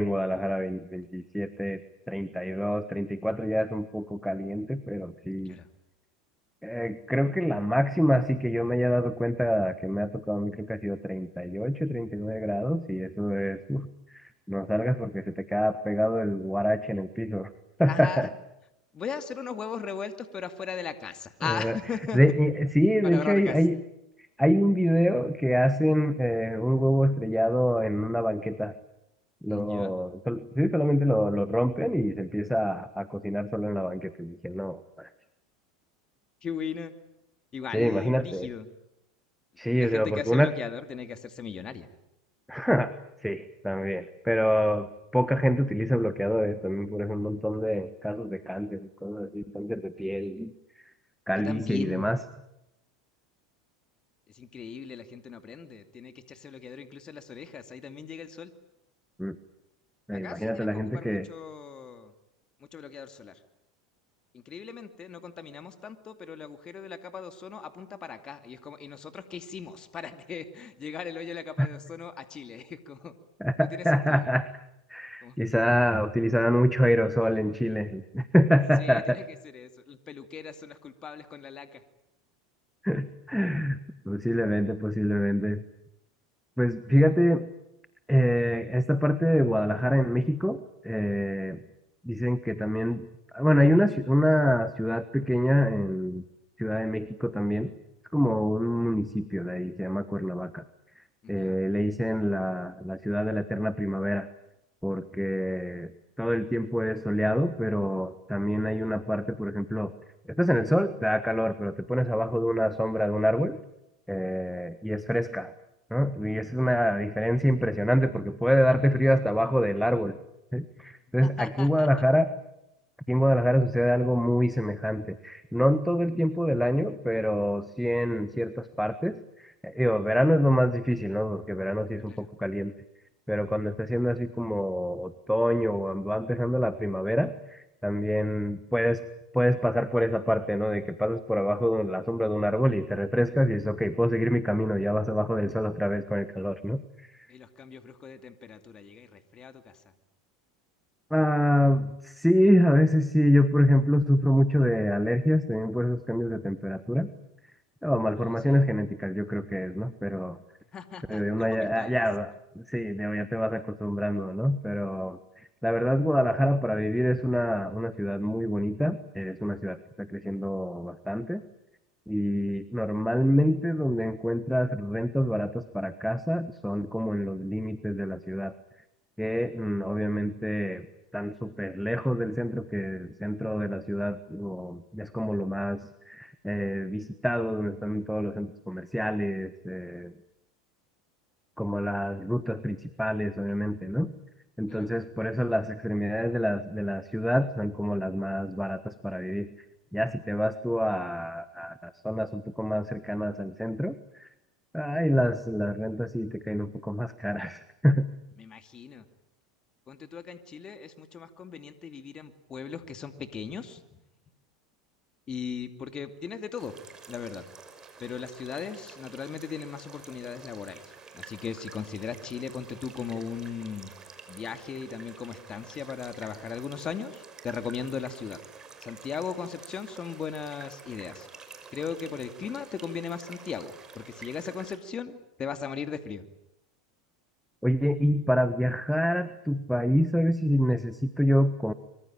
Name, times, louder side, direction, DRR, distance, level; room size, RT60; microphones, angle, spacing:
voice 1, 0.0-1.8 2.1-5.6 6.6-17.5 17.8-18.3 21.4-21.8 22.1-23.8 24.4-28.7 29.4-35.1 37.7-38.5 39.6-40.5 42.5-42.9 43.2-50.5 51.3-52.2 59.2-59.4 60.1-61.3 71.6-71.7 73.4-74.5 74.9-79.2 82.8-83.8 84.0-85.6 86.6-87.5 88.1-91.6 92.0-93.1 93.3-96.2 96.6-97.7 98.1-100.6 101.0-104.3 104.8-105.9 106.2-109.9 110.3-113.6 114.1-115.5 115.9-120.2 120.5-122.3 123.1-132.7 133.3-139.0 139.3-147.3 151.1-157.1 157.8-160.4 161.1-171.4 172.1-178.5 179.2-180.9 181.1-190.1 191.6-194.1 194.6-199.5 199.9-204.3 204.7-208.1 237.6-241.7, equal, ahead, 12 dB, 1.4 m, -26 dB
voice 2, 17.8-18.3 18.9-22.2 23.0-23.6 29.5-29.9 36.4-36.9 37.5-38.7 39.8-41.9 51.4-52.1 54.3-58.5 60.1-60.7 60.9-62.1 62.7-63.3 64.3-73.1 73.6-74.2 75.2-75.4 78.8-79.2 79.5-81.7 101.2-101.6 121.2-121.9 132.1-132.2 147.3-149.7 160.7-161.9 194.7-194.9 208.4-209.0 209.9-213.8 215.3-216.7 217.1-217.4 218.0-220.8 221.1-223.9 224.3-228.4 228.8-231.3 231.7-236.2, left 6 dB, 30° left, 9 dB, 2.5 m, -38 dB
sound 1, 216.6-234.8, right 5 dB, 25° right, 5.5 m, -49 dB
24.5 x 24.5 x 9.1 m, 0.84 s
hypercardioid pair, 95°, 3 cm